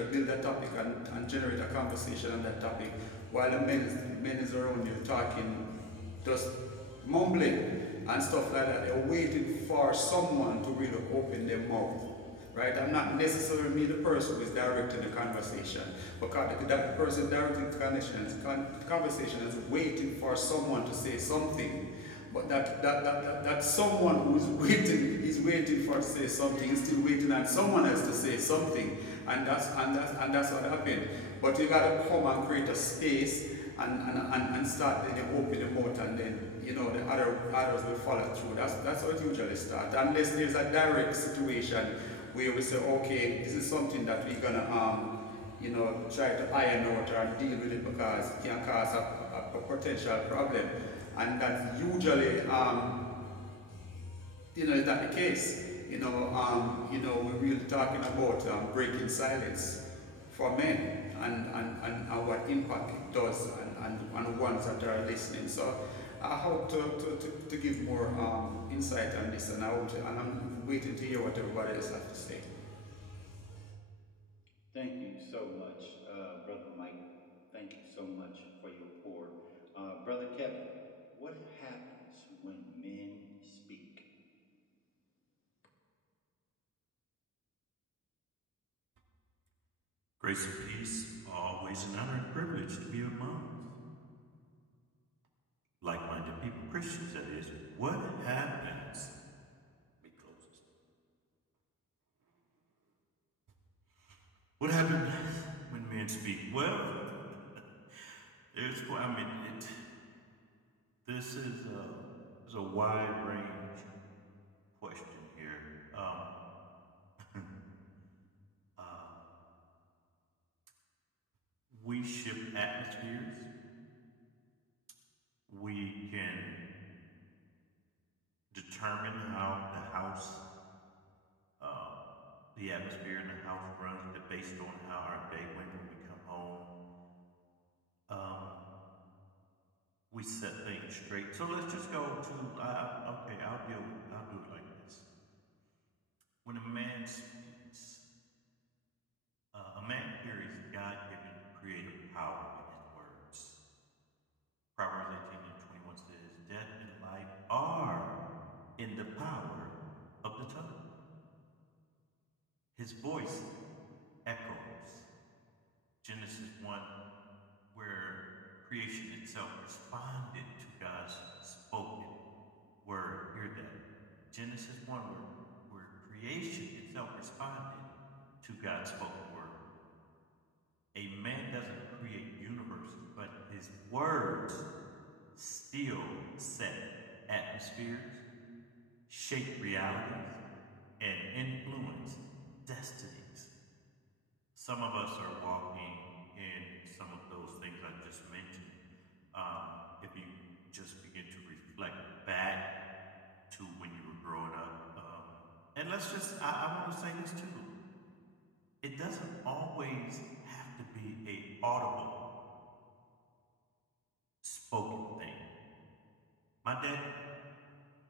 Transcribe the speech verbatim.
build a topic and, and generate a conversation on that topic while the men, men is around you talking, just mumbling and stuff like that. They're waiting for someone to really open their mouth, right? And not necessarily me, the person who is directing the conversation, because that person directing the conversation is waiting for someone to say something. But that, that, that, that, that someone who is waiting is waiting for to say something, is still waiting on someone else to say something. And that's, and that's, and that's what happened. But you got to come and create a space and, and, and, and start, then you open the mouth, and then, you know, the other others will follow through. That's, that's how it usually starts. Unless there's a direct situation where we say, okay, this is something that we're going to, um, you know, try to iron out or deal with it because it can cause a, a, a potential problem. And that's usually, um, you know, is that the case? You know, um, you know, we're really talking about um, breaking silence for men and, and, and, and what impact it does and, and, and the ones that are listening. So I hope to, to, to, to give more um, insight on this, and, I hope to, and I'm waiting to hear what everybody else has to say. Thank you so much, uh, Brother Mike. Thank you so much for your pour. Uh, Brother Kevin, what happens when men speak? Grace and peace, always an honor and privilege to be among like-minded people, Christians that is. What happens? Be closest. What happens when men speak? Well, there's, I mean, it, this is a, is a wide range question here. Um, uh, we shift atmospheres. We can determine how the house, uh, the atmosphere in the house runs based on how our day went when we come home. Um, we set things straight. So let's just go to, uh, okay, I'll deal with it. I'll do it like this. When a man speaks, uh, a man carries God-given creative power in his words. Proverbs eighteen and twenty-one says, death and life are in the power of the tongue. His voice echoes. Genesis one, where creation itself responded to God's spoken word. Hear that. Genesis one, where, where creation itself responded to God's spoken word. A man doesn't create universes, but his words still set atmospheres, shape realities, and influence destinies. Some of us are walking in some of those things I just mentioned. Um, if you just begin to reflect back to when you were growing up, um, and let's just, I, I want to say this too. It doesn't always have to be a audible, spoken thing. My dad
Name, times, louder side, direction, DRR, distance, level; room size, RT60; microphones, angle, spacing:
voice 1, 0.0-73.7, left 2 dB, 80° left, 0 dB, 2.2 m, -32 dB
voice 2, 74.7-77.0 77.5-80.7 81.1-83.8, left 2 dB, 40° left, -1 dB, 2.3 m, -45 dB
voice 3, 90.2-93.5 95.8-99.1 100.2-100.4 104.0-104.2 104.6-106.9 107.9-109.9 111.1-112.0 112.5-113.8 114.8-115.6 115.9-116.3 117.3-117.5 118.8-119.2 121.7-123.5 125.5-126.6 128.5-130.4 131.6-131.9 132.6-136.7 138.1-138.6 140.1-144.6 144.9-145.0 146.5-148.0 149.5-153.6 154.8-158.1 158.8-159.7 160.2-160.7 162.8-163.4 164.3-165.0 166.0-166.9 167.7-168.2 168.7-170.4 170.8-172.1 172.9-173.7 174.3-175.2 175.7-177.8 178.4-179.5 180.9-184.6 185.4-186.7 187.3-188.1 189.1-190.2 191.0-192.2 192.7-193.5 194.6-198.7 199.3-199.8 200.1-200.3 200.7-201.9 202.3-202.6 203.5-204.7 205.0-205.4 205.8-207.7 208.8-212.1 214.4-215.3 216.6-217.0, right 3 dB, 75° right, -1 dB, 2.5 m, -41 dB
21.0 x 13.5 x 3.9 m, 2.3 s
wide cardioid pair, 155°, 32 cm